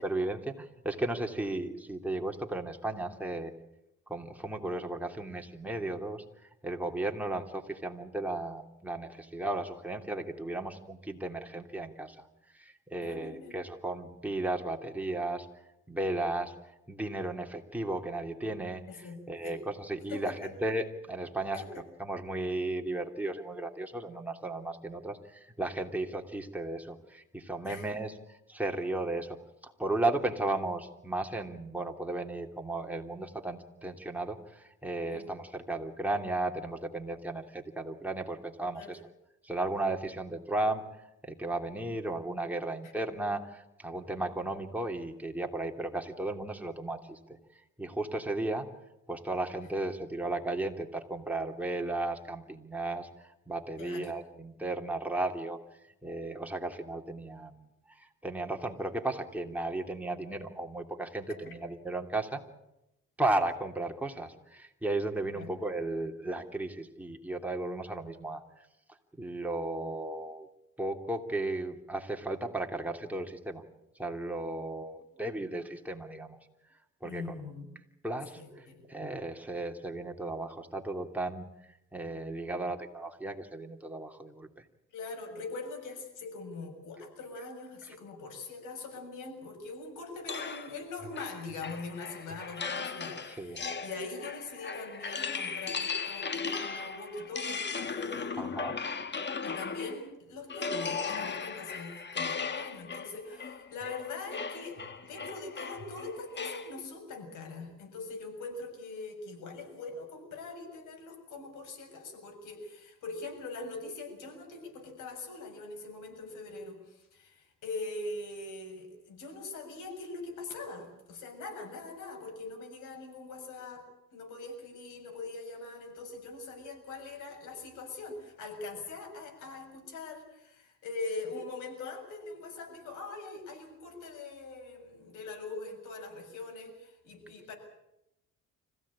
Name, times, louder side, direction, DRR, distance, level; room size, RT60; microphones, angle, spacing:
voice 1, 0.0-3.5 4.1-6.2 6.6-12.3 12.5-21.6 22.0-29.4 29.6-39.0 39.4-47.4 47.8-48.7 49.1-55.6 56.0-62.4 63.2-68.7 69.2-70.5 70.8-73.6 74.0-76.4 77.0-77.4 78.0-81.5 81.9-84.6 93.3-93.6 98.3-98.7, right 2 dB, 5° right, 2 dB, 3.0 m, -35 dB
voice 2, 13.0-13.5 18.9-19.6 20.1-20.5 21.5-21.8 27.6-27.9 35.1-35.3 38.7-38.9 53.8-54.1 61.5-61.6 65.3-65.5 77.0-77.7 78.4-78.8 84.9-98.6 99.4-104.8 105.0-123.9 124.1-137.5, left 3 dB, 85° left, 4 dB, 7.0 m, -42 dB
sound 1, 90.3-100.1 100.5-106.7, left 5 dB, 35° left, 1.9 m, -37 dB
26.0 x 16.0 x 8.7 m, 0.88 s
cardioid pair, 90°, 30 cm